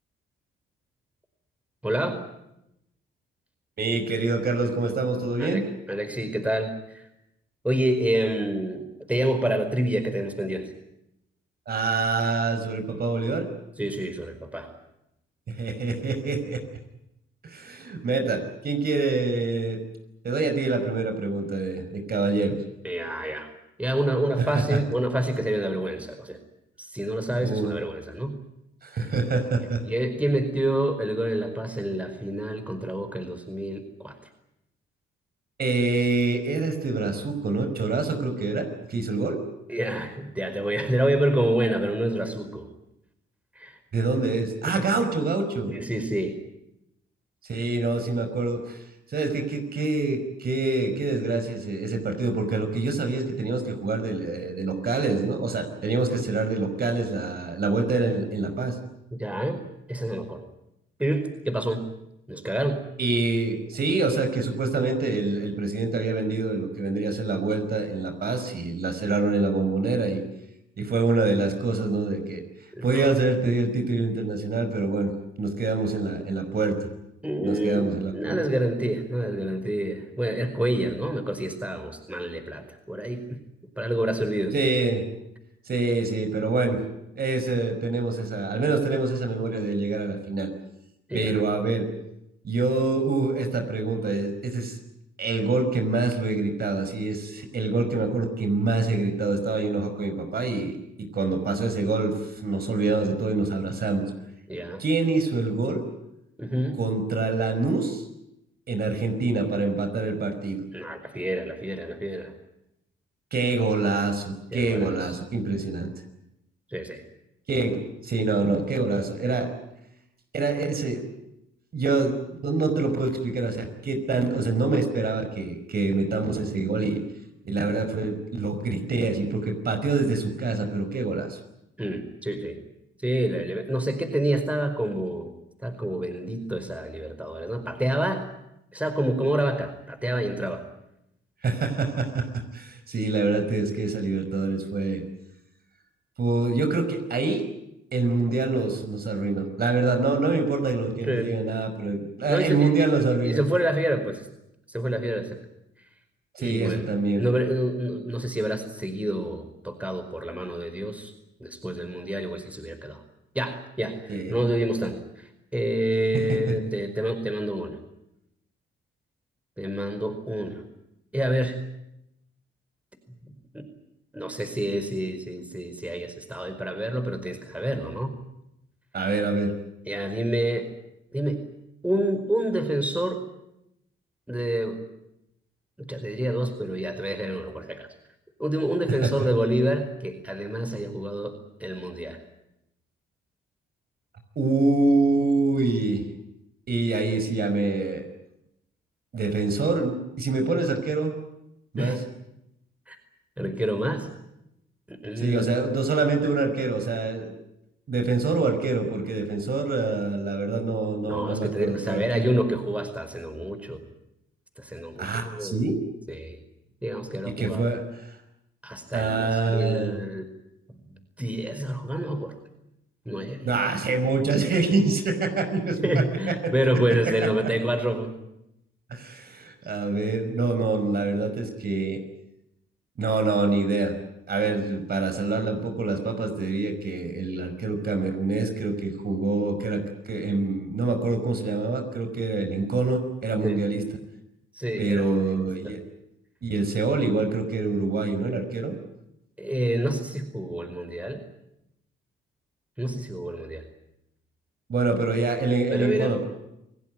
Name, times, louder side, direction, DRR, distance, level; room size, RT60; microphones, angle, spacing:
voice 1, 1.8-2.2 5.4-5.6 5.9-7.1 7.6-10.7 13.8-14.7 22.8-23.5 23.8-26.4 26.8-28.4 29.0-29.1 29.9-34.1 39.7-42.7 43.5-43.8 44.6-45.1 45.7-46.4 59.1-60.4 61.0-61.8 62.3-62.9 72.7-73.1 77.2-83.4 83.8-84.5 91.1-91.4 104.5-104.8 106.4-106.8 110.7-112.3 114.5-114.9 116.7-117.0 131.8-132.6 133.0-135.3 135.6-138.2 138.7-140.6 150.1-150.2 151.0-151.3 152.3-152.7 153.2-154.2 154.7-155.4 156.4-156.8 157.2-161.1 161.4-163.0 163.3-167.8 169.6-170.6 171.1-171.6 173.5-173.7 174.1-178.1 179.9-180.7 181.1-181.5 181.8-183.2 184.3-184.8 185.8-187.9 188.4-192.2 201.8-202.0 202.9-203.0 203.4-204.1 204.9-205.5 211.1-213.8 214.6-215.6 216.1-216.4 216.8-217.6 218.6-220.3 221.2-222.3 223.0-223.5 225.8-228.1 243.4-243.6 244.5-245.7 249.4-251.2 252.8-253.6 255.7-256.1, right 1 dB, 5° right, 7 dB, 4.9 m, -28 dB
voice 2, 3.8-5.7 11.7-13.5 15.5-16.6 17.4-19.8 20.2-22.6 24.4-24.8 27.4-27.8 28.8-29.8 35.6-39.4 43.9-45.7 47.5-48.8 49.1-58.8 63.0-70.2 70.8-72.4 72.8-76.8 77.4-78.4 84.5-85.0 85.7-86.8 87.2-90.5 91.1-91.9 92.4-94.8 95.2-104.1 104.8-105.8 106.8-108.1 108.7-110.6 113.3-115.9 117.5-119.5 120.3-121.0 121.7-127.0 127.4-131.4 141.4-145.0 146.2-147.5 147.9-153.4 156.3-157.3 164.1-164.3 166.3-166.4 178.9-179.5 189.0-189.1 194.4-196.0 196.7-198.1 199.1-201.2 201.7-202.0 205.2-207.3 207.9-212.3 215.0-215.8 217.4-218.2 218.9-220.0 223.5-226.0 226.4-226.5 228.9-232.0 233.0-234.0 234.3-243.8 244.8-245.8 246.4-248.8 254.7-256.2, right 3 dB, 50° right, 7 dB, 5.3 m, -26 dB
28.5 x 18.5 x 9.4 m, 0.83 s
cardioid pair, 90°, 20 cm